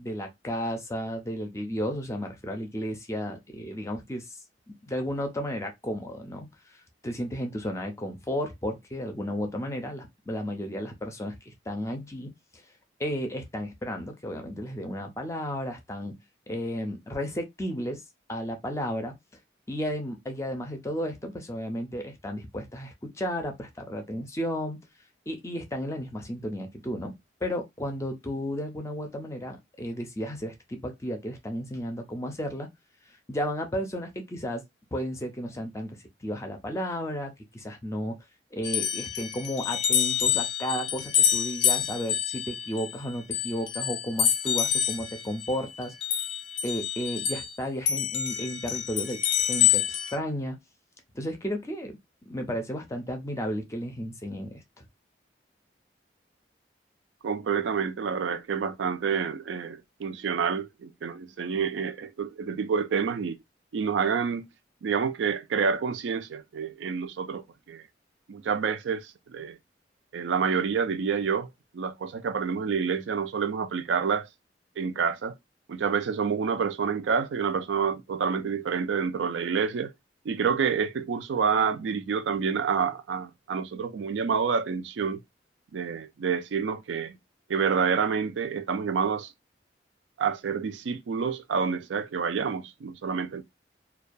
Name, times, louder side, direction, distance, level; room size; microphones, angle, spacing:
voice 1, 0.0-4.4 4.8-12.3 13.0-16.2 16.5-18.0 18.3-19.1 19.7-24.8 25.3-27.1 27.4-32.7 33.3-34.6 34.9-38.2 38.5-45.9 46.6-50.6 51.1-51.9 52.3-54.6, equal, 15° left, 0.4 m, -33 dB
sound 1, 38.6-47.6 47.9-50.2, left 9 dB, 80° left, 0.4 m, -27 dB
voice 2, 57.2-63.3 63.7-64.5 64.8-67.4 67.7-67.8 68.3-69.6 70.1-71.5 71.7-74.3 74.8-75.3 75.7-79.9 80.3-85.2 85.7-87.2 87.5-89.3 90.2-93.4, right 6 dB, 80° right, 0.4 m, -28 dB
2.2 x 2.2 x 2.5 m
head